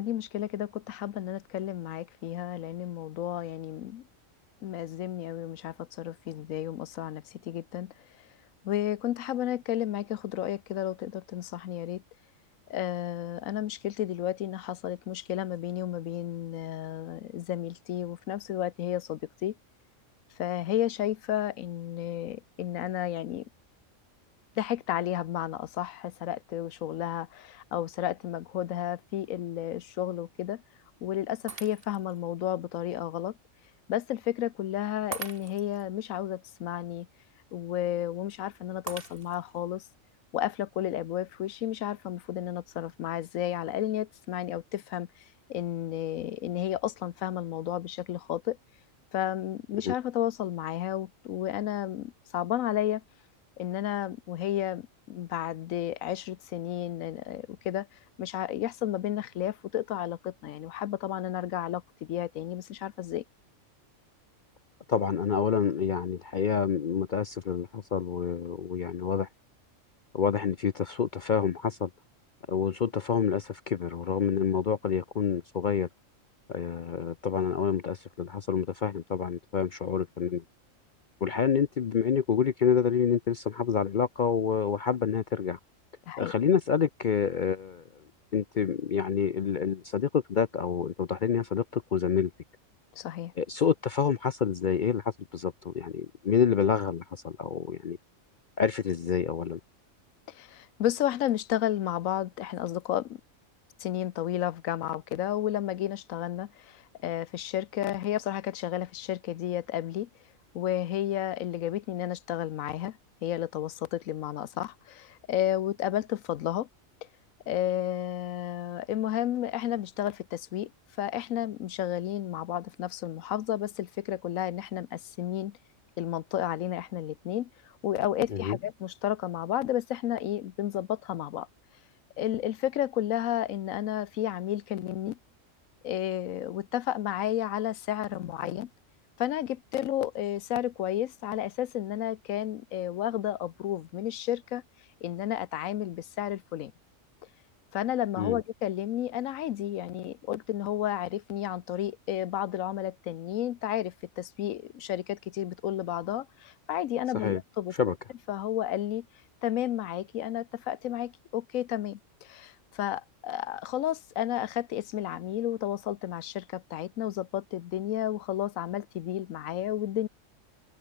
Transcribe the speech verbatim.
عندي مشكلة كده كنت حابة إن أنا أتكلم معاك فيها، لأن الموضوع يعني مأزمني أوي ومش عارفة أتصرف فيه إزاي ومأثر على نفسيتي جدًا، وكنت حابة إن أنا أتكلم معاك آخد رأيك كده لو تقدر تنصحني يا ريت. آآ أنا مشكلتي دلوقتي إن حصلت مشكلة ما بيني وما بين آه، زميلتي وفي نفس الوقت هي صديقتي، فهي شايفة إن إن أنا يعني ضحكت عليها بمعنى أصح، سرقت شغلها أو سرقت مجهودها في ال الشغل وكده، وللأسف هي فاهمة الموضوع بطريقة غلط، بس الفكرة كلّها إن هي مش عاوزة تسمعني و ومش عارفة إن أنا أتواصل معاها خالص، وقافلة كل الأبواب في وشّي، مش عارفة المفروض إن أنا أتصرّف معاها إزاي، على الأقل إن هي تسمعني أو تفهم إن إن هي أصلًا فاهمة الموضوع بشكل خاطئ، فمش اهم. عارفة أتواصل معاها و وأنا صعبان عليَّ إن أنا وهي بعد عِشرة سنين آآ وكده مش ع يحصل ما بيننا خلاف وتقطع علاقتنا يعني، وحابة طبعًا إن أنا أرجع علاقتي بيها تاني، بس مش عارفة إزاي. طبعًا أنا أولًا يعني الحقيقة متأسف للي حصل و ويعني واضح واضح إن في ت سوء تفاهم حصل، وسوء التفاهم للأسف كِبِر، ورغم إن الموضوع قد يكون صغير. آآ طبعًا أنا أولًا متأسف للي حصل ومتفهم طبعًا متفهم شعورِك تمامًا، والحقيقة إن أنتِ بما إنِّك وجودِك هنا ده دليل إن أنتِ لسه محافظة على العلاقة و وحابة إنها ترجع. ده آآ حقيقي. خلّيني أسألِك آآ أنتِ يعني ال ال صديقِك ده أو أنتِ وضحتِ لي إن هي صديقتِك وزميلتِك. صحيح. آآ سوء التفاهم حصل إزاي؟ إيه اللي حصل بالضبط؟ يعني مين اللي بلّغها اللي حصل أو يعني عرفت إزاي أولًا؟ بُص، هو إحنا بنشتغل مع بعض، إحنا أصدقاء سنين طويلة في جامعة وكده، ولمّا جينا اشتغلنا آآ في الشركة، هي بصراحة كانت شغالة في الشركة ديّة قبلي، وهي اللي جابتني إن أنا أشتغل معاها، هي اللي توسّطت لي بمعنى أصح، آآ واتقبلت بفضلها. آآ المهم إحنا بنشتغل في التسويق، فإحنا مشغّلين مع بعض في نفس المحافظة، بس الفكرة كلّها إن إحنا مقسّمين المنطقة علينا إحنا الاتنين، وأوقات في اهم. حاجات مشتركة مع بعض، بس إحنا إيه، بنضبّطها مع بعض. ال الفكرة كلّها إن أنا في عميل كلّمني آآ واتفق معايا على سعر معيّن، فأنا جِبت له آآ سعر كويس على أساس إن أنا كان آآ واخدة approve من الشركة إن أنا أتعامل بالسعر الفُلاني. فأنا لمّا هو إمم. جه كلّمني أنا عادي يعني قُلت إن هو عرفني عن طريق آآ بعض العُملا التانيين، أنت عارف في التسويق شركات كتير بتقول لبعضها، فعادي أنا صحيح. بلّغته شبكة. بالسعر، فهو قال لي: "تمام معاكِ، أنا اتفقت معاكِ." أوكي تمام. ف آآ خلاص أنا أخدت اسم العميل وتواصلت مع الشركة بتاعتنا وضبّطت الدنيا وخلاص عملت deal معاه والدنيا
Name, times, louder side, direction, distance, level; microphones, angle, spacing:
voice 1, 0.0-4.0 4.6-7.9 8.6-12.0 12.7-19.5 20.4-23.4 24.6-30.6 31.0-33.3 33.9-37.1 37.5-39.9 40.3-45.1 45.5-48.6 49.1-53.0 53.6-57.9 58.2-63.2 86.1-86.3 93.0-93.3 100.3-103.2 103.8-110.1 110.5-116.7 117.5-120.7 121.0-125.6 126.0-127.5 127.8-131.5 132.2-135.2 135.8-138.7 139.2-144.6 145.0-146.7 147.7-157.7 158.3-159.0 159.4-170.1, left 12 dB, 90° left, 1.1 m, -32 dB
Shatter, 31.5-32.2 32.8-32.9 35.1-35.8 38.9-39.6, right 5 dB, 45° right, 1.8 m, -41 dB
voice 2, 64.9-69.3 70.1-71.9 72.5-75.9 76.5-80.4 81.2-85.6 86.2-87.8 88.3-92.3 93.4-98.0 98.6-99.6 128.3-128.6 148.2-148.4 157.1-157.4 157.8-157.9, left 7 dB, 50° left, 0.6 m, -28 dB
omnidirectional pair, 1.4 m